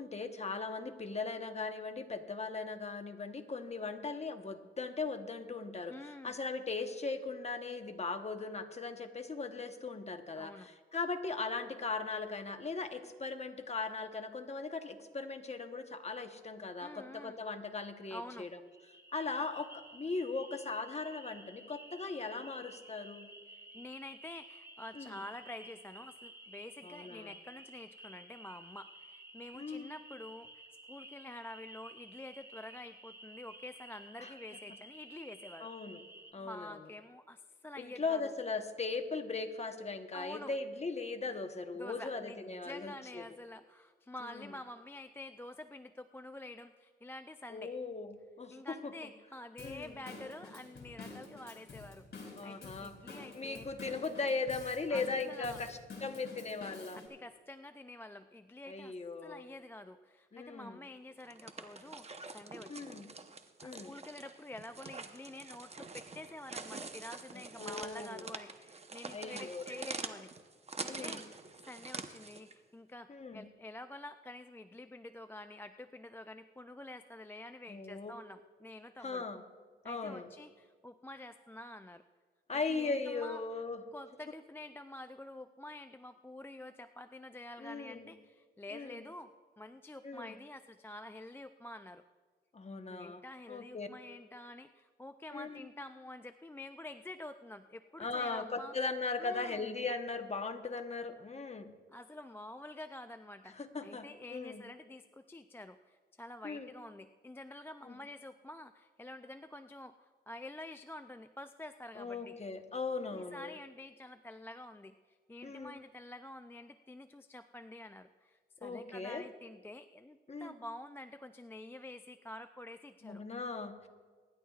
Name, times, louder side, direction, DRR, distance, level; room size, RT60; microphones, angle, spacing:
voice 1, 0.0-18.6 19.1-23.3 24.9-25.2 26.8-27.3 29.5-29.9 34.2-34.3 35.6-36.0 36.3-36.8 37.8-43.2 44.2-44.5 47.5-48.6 48.8-49.1 49.6-50.0 52.4-52.9 53.3-57.0 58.7-59.4 60.3-60.8 62.7-63.1 63.6-63.9 67.6-68.2 69.1-69.6 70.8-71.2 73.1-73.4 77.7-78.1 79.0-79.4 79.8-80.3 82.5-83.8 87.6-88.1 88.7-89.0 90.0-90.3 92.5-93.2 93.5-93.9 95.3-95.6 98.0-101.7 103.5-104.6 106.4-106.7 107.8-108.0 111.9-113.5 115.4-115.7 118.6-119.2 120.3-120.5 123.0-123.9, left 4 dB, 35° left, 6 dB, 1.0 m, -39 dB
voice 2, 5.9-6.3 10.4-10.7 16.8-17.4 18.1-18.5 23.5-30.6 30.9-35.7 36.4-38.3 40.1-40.5 41.8-47.7 48.5-53.7 54.9-55.6 56.9-58.9 59.2-63.0 63.6-70.3 70.8-71.4 71.7-79.3 79.8-82.0 82.7-83.4 83.9-92.0 92.9-98.7 99.2-99.7 101.9-103.6 103.8-112.4 113.1-123.2, left 1 dB, 10° left, 9 dB, 0.3 m, -48 dB
sound 1, 18.7-36.3, right 1 dB, 15° right, 1.4 m, -54 dB
Drum kit / Drum, 49.6-57.1, left 4 dB, 55° left, 3.9 m, -49 dB
sound 2, 61.2-72.5, right 3 dB, 30° right, 0.8 m, -46 dB
25.5 x 11.0 x 2.4 m, 1.5 s
cardioid pair, 80°, 20 cm